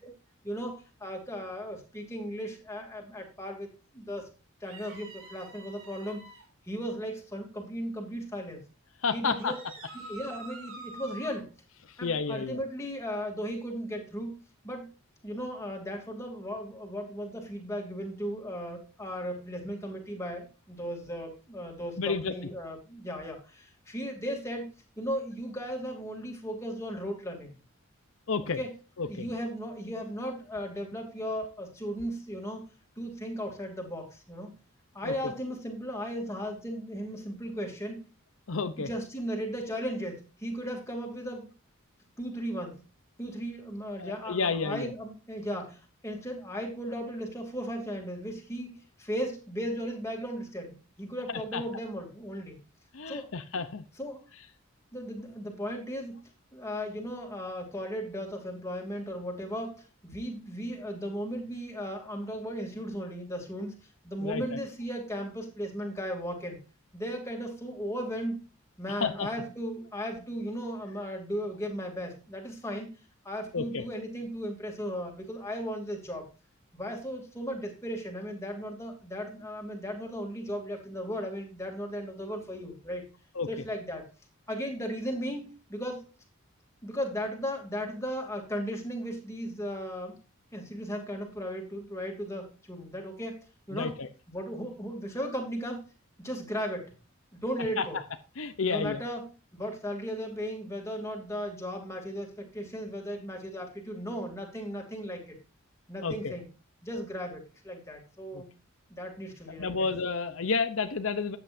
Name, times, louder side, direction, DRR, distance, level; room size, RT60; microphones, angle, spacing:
voice 1, 0.4-4.3 4.6-6.2 6.6-8.6 9.1-9.6 9.9-11.4 12.0-14.4 14.6-14.9 15.2-24.7 25.0-27.6 28.6-28.7 29.1-32.6 33.0-34.5 34.9-38.0 38.8-41.5 42.2-42.8 43.2-52.6 53.1-53.3 54.0-54.2 54.9-56.2 56.5-63.7 64.0-66.6 66.9-68.4 68.8-72.9 73.2-76.3 76.7-83.1 83.5-84.1 84.5-86.0 86.8-90.2 90.5-93.9 94.3-95.9 96.2-96.9 97.3-98.0 98.7-105.4 105.9-106.4 106.8-108.5 108.9-109.9, equal, 15° left, 0 dB, 2.8 m, -36 dB
sound 1, 4.6-6.4 9.3-11.4, right 2 dB, 70° right, 4.1 m, -46 dB
voice 2, 9.0-9.6 11.9-12.6 22.0-22.3 28.3-28.6 29.0-29.3 35.0-35.3 38.5-38.9 44.0-44.9 51.3-51.6 52.9-53.8 64.2-64.6 68.9-69.3 73.5-73.8 83.3-83.5 93.7-94.1 97.8-97.9 98.4-99.0 106.0-106.3 108.3-108.4 109.6-111.4, left 4 dB, 70° left, 9 dB, 0.8 m, -31 dB
13.5 x 9.0 x 2.7 m, 0.31 s
head